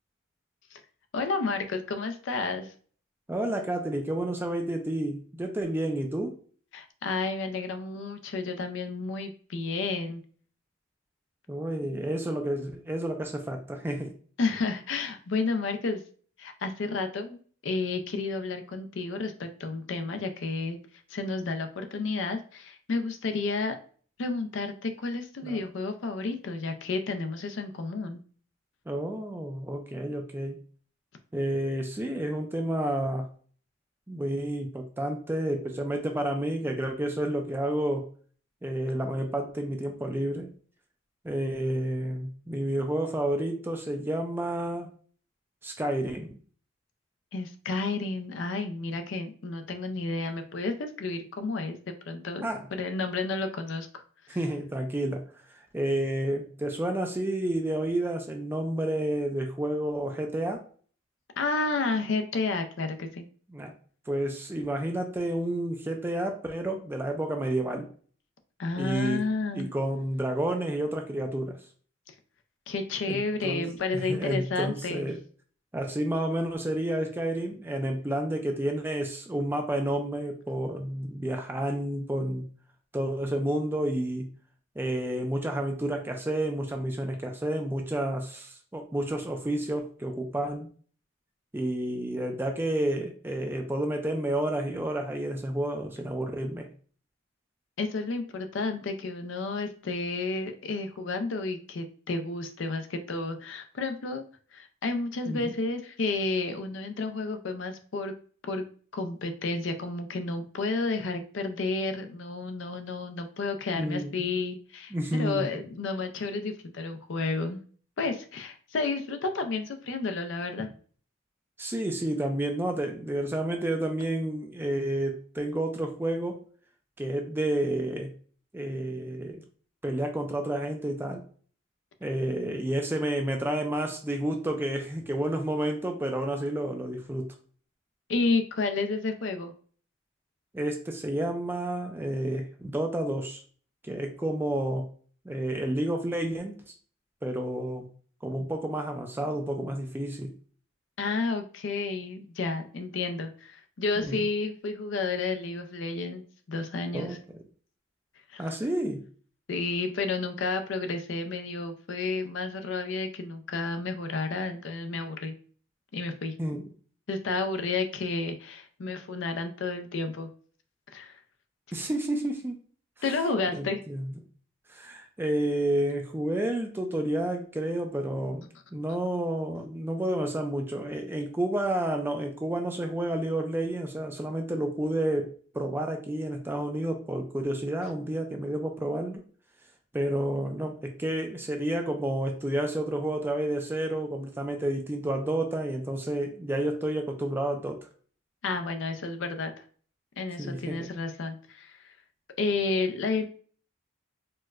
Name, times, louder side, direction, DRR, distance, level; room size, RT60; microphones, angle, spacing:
voice 1, 1.1-2.7 6.7-10.2 14.4-16.0 16.4-20.8 21.1-23.8 24.2-28.2 47.3-51.8 52.1-54.0 61.4-63.2 68.6-69.7 72.7-75.1 97.8-104.2 104.5-108.1 108.5-108.6 108.9-117.6 118.0-120.7 138.1-139.5 151.0-156.2 156.5-157.2 158.3-158.5 159.5-165.3 165.9-166.3 167.1-170.3 170.9-171.1 173.0-173.8 198.4-199.5 200.2-201.9 202.4-203.2, left 3 dB, 65° left, 7 dB, 0.4 m, -31 dB
voice 2, 3.3-6.3 11.5-14.1 25.4-25.6 28.9-30.6 31.3-33.3 34.1-38.1 38.6-40.5 41.2-44.9 45.6-46.4 52.4-52.7 54.3-55.2 55.5-60.6 63.5-63.7 64.1-67.9 68.8-69.2 69.5-71.6 73.0-75.2 75.7-82.4 82.9-84.3 84.8-90.7 91.5-96.7 105.3-105.5 113.8-114.3 114.9-115.6 121.6-126.4 127.0-128.1 128.5-129.4 129.8-131.2 132.0-137.3 140.5-143.4 143.8-144.9 145.2-146.6 147.2-147.9 148.2-150.4 154.0-154.3 156.9-157.2 158.4-159.0 166.4-166.6 171.7-172.6 173.5-174.1 174.7-178.4 178.7-189.2 189.9-197.8 200.4-200.9, right 1 dB, 10° right, 3 dB, 0.3 m, -30 dB
4.4 x 2.1 x 2.4 m, 0.44 s
head